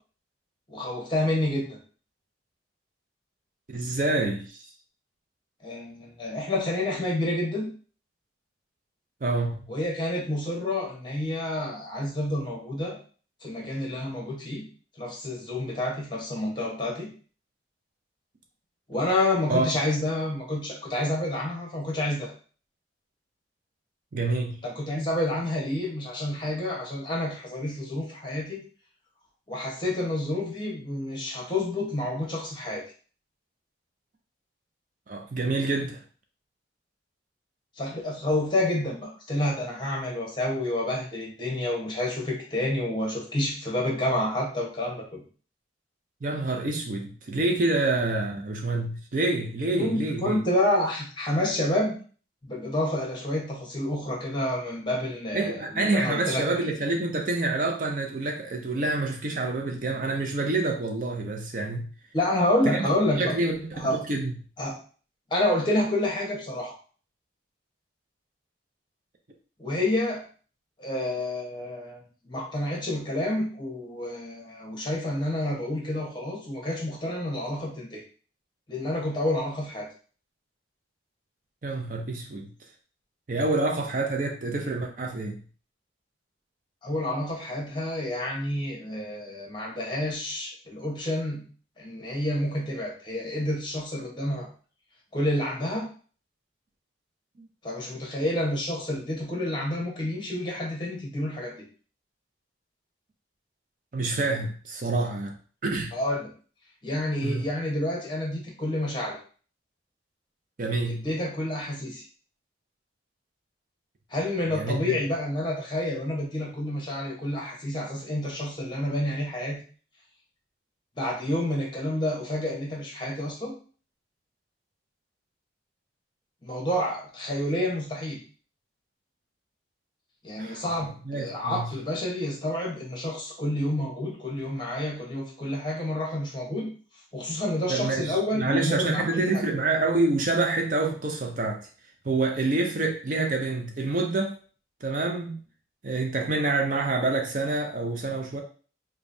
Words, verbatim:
وخوفتها مني جدا. ازاي؟ آه، احنا اتخانقنا خناقه كبيره جدا، اه. وهي كانت مصره ان هي عايزه تفضل موجوده في المكان اللي انا موجود فيه، في نفس الزوم بتاعتي، في نفس المنطقه بتاعتي. وانا ما كنتش اه. عايز ده، ما كنتش كنت عايز ابعد عنها، فما كنتش عايز ده. جميل. طب كنت عايز ابعد عنها ليه؟ مش عشان حاجه، عشان انا حصلت لي ظروف في حياتي، وحسيت ان الظروف دي مش هتظبط مع وجود شخص في حياتي. اه، جميل جدا. فخوفتها جدا بقى، قلت لها ده انا هعمل واسوي وابهدل الدنيا، ومش عايز اشوفك تاني، واشوفكيش في باب الجامعه حتى، والكلام ده كله. يا نهار اسود، ليه كده يا باشمهندس؟ ليه ليه كنت ليه كنت ليه؟ بقى حماس شباب، بالاضافه الى شويه تفاصيل اخرى كده، من باب ال- ايوه، اللي زي انهي ما قلت حماس شباب لك. اللي يخليك وانت بتنهي علاقه ان تقول لك تقول لها ما اشوفكيش على باب الجامعه؟ انا مش بجلدك والله، بس يعني لا هقول انت لك كان في هقول لك دماغك بقى. ايه وانت ه- بتقول كده؟ ه- انا قلت لها كل حاجه بصراحه، وهي آه، ما اقتنعتش بالكلام، و- وشايفه ان انا بقول كده وخلاص، وما كانتش مقتنعه ان العلاقه بتنتهي، لان انا كنت اول علاقه في حياتي. يا نهار اسود، هي اول علاقه في حياتها ديت تفرق معاها في ايه؟ اول علاقه في حياتها يعني آه، ما عندهاش الاوبشن ان هي ممكن تبعد، هي ادت الشخص اللي قدامها كل اللي عندها، فمش متخيله ان الشخص اللي اديته كل اللي عندها ممكن يمشي ويجي حد تاني تديله الحاجات دي. مش فاهم الصراحه يعني. هقول لك، يعني ايه؟ مم. يعني دلوقتي انا اديتك كل مشاعري، جميل. اديتك كل احاسيسي، هل من جميل الطبيعي جدا. بقى ان انا اتخيل وانا بديلك كل مشاعري وكل احاسيسي على اساس انت الشخص اللي انا باني عليه حياتي، بعد يوم من الكلام ده افاجئ ان انت مش في حياتي اصلا؟ الموضوع تخيليا مستحيل، يعني صعب ماشي عقل ماشي. بشري يستوعب ان شخص كل يوم موجود، كل يوم معايا، كل يوم في كل حاجه، مره واحده مش موجود، وخصوصا ان ده طب الشخص ماشي الاول اللي معلش، عشان ممكن الحته عنده دي يتحب. تفرق معايا قوي وشبه حته قوي في القصه بتاعتي. هو اللي يفرق ليها كبنت المده، تمام؟ آه، انت كمان قاعد معاها بقالك سنه او سنه وشويه،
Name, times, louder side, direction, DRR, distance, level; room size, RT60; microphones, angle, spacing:
voice 1, 0.7-1.8 5.6-7.7 9.7-13.0 13.4-14.7 15.0-17.1 18.9-22.3 24.6-28.6 29.5-32.8 37.8-45.2 49.8-52.0 52.4-56.4 62.1-63.3 63.7-64.0 64.6-64.7 65.3-66.7 69.6-70.2 70.8-78.0 78.7-79.9 86.8-91.5 91.8-94.5 95.1-95.9 97.6-101.5 105.9-106.3 106.8-109.2 110.8-112.0 114.1-119.6 121.0-123.6 126.4-128.2 130.2-136.7 137.1-139.4, left 1 dB, 25° left, -2 dB, 1.0 m, -29 dB
voice 2, 3.7-4.7 9.2-9.6 19.5-19.7 24.1-24.6 35.1-36.0 46.2-50.4 55.3-61.9 62.6-62.9 63.2-64.3 81.6-82.5 83.3-85.4 103.9-105.3 105.6-105.9 107.2-107.5 110.6-111.1 114.5-115.0 130.4-130.6 131.0-131.7 137.7-141.6 142.0-144.3 144.8-145.4 145.8-148.4, right 2 dB, 45° right, 3 dB, 0.5 m, -27 dB
5.1 x 2.2 x 2.6 m, 0.39 s
head